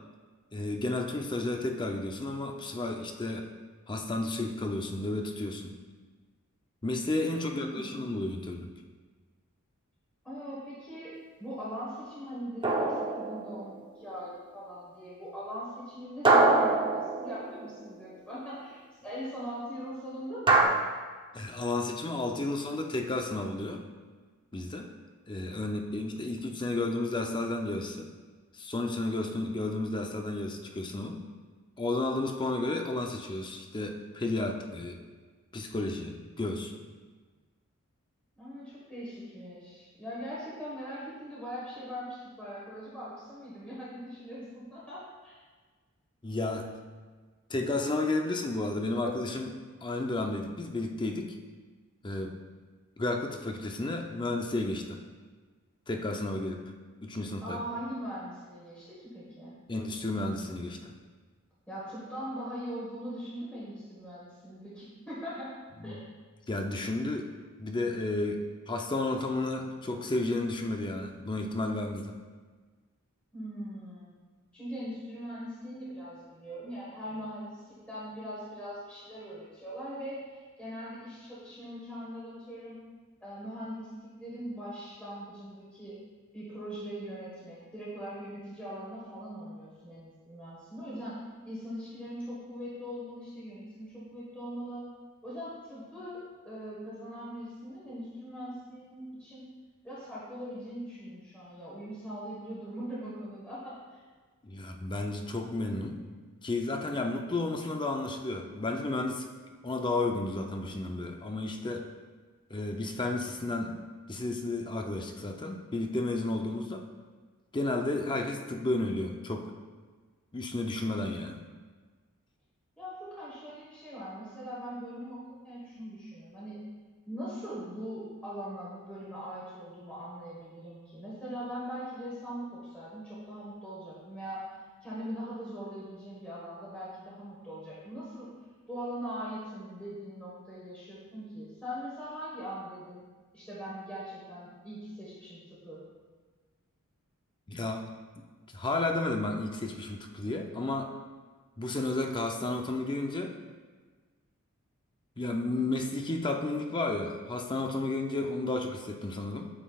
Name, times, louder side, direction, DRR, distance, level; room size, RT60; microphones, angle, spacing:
voice 1, 0.5-3.5 3.9-5.8 6.8-8.7 21.3-23.8 24.5-24.9 25.3-28.1 28.6-31.3 31.8-35.0 35.5-36.7 46.2-46.7 47.5-51.3 52.0-52.4 53.0-55.0 55.9-56.6 57.0-57.6 59.7-60.9 65.8-66.0 66.5-67.3 67.6-72.2 104.4-106.0 106.4-109.2 109.6-111.9 112.5-113.8 114.1-116.9 117.5-119.5 120.3-121.4 147.5-147.9 148.5-150.9 151.6-153.4 155.2-159.5, left 2 dB, 20° left, 4 dB, 0.5 m, -32 dB
voice 2, 7.4-8.1 10.2-11.1 11.4-20.6 38.4-45.4 57.4-59.6 61.7-65.5 65.8-66.1 73.3-74.1 74.5-82.8 83.2-86.0 86.3-91.2 91.4-94.9 95.2-99.5 99.8-104.0 122.8-126.6 127.0-138.3 138.7-143.0 143.3-145.8, equal, 5° left, -9 dB, 1.3 m, -41 dB
sound 1, 12.6-13.8 16.3-17.9 20.5-20.6, right 3 dB, 20° right, 0.7 m, -24 dB
8.7 x 7.3 x 2.4 m, 1.4 s
head